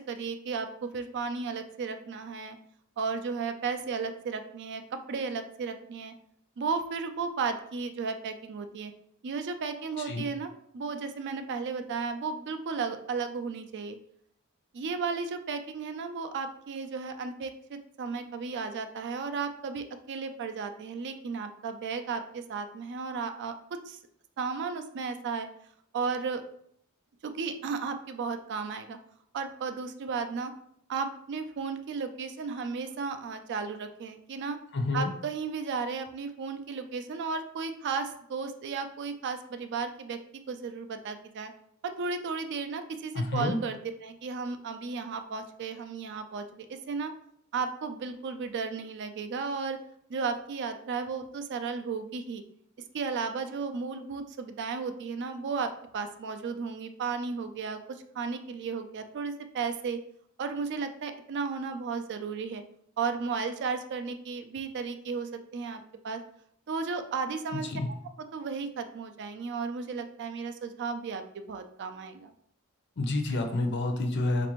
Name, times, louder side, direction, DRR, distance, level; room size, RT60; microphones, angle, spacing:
voice 1, 0.1-2.6 3.0-4.8 5.1-6.1 6.6-8.9 9.2-14.0 14.7-23.5 23.9-24.0 24.4-25.5 25.9-26.4 27.2-29.0 29.3-30.5 30.9-34.6 34.9-40.2 40.5-41.5 41.8-43.8 44.0-47.1 47.5-49.8 50.1-52.4 52.9-60.0 60.4-62.6 63.0-66.2 66.7-67.7 68.3-72.3, right 5 dB, 55° right, 8 dB, 0.4 m, -34 dB
voice 2, 34.7-35.1 43.1-43.6 67.5-67.9 73.0-74.5, left 2 dB, 55° left, 4 dB, 0.5 m, -29 dB
4.1 x 2.5 x 3.0 m, 0.69 s
head